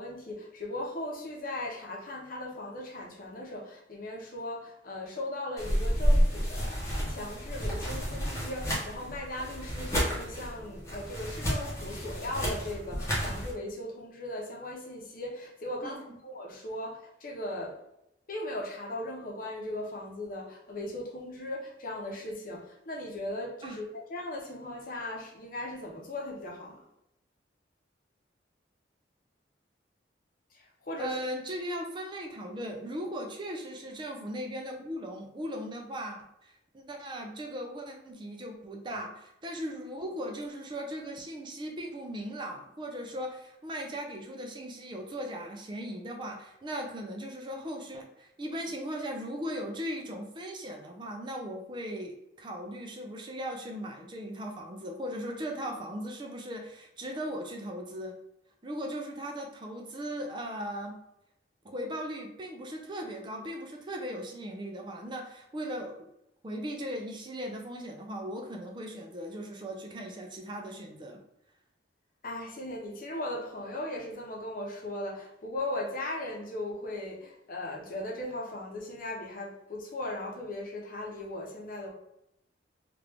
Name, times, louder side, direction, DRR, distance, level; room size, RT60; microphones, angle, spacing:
voice 1, 0.0-17.8 18.3-26.8 30.5-31.2 72.2-81.9, left 1 dB, 50° left, -1 dB, 0.8 m, -38 dB
sound 1, 5.6-13.5, equal, 15° left, 0.9 m, -30 dB
voice 2, 31.0-58.1 58.6-61.0 61.6-65.9 66.4-71.2, equal, 25° right, 1 dB, 0.5 m, -38 dB
3.0 x 2.5 x 3.3 m, 0.81 s
head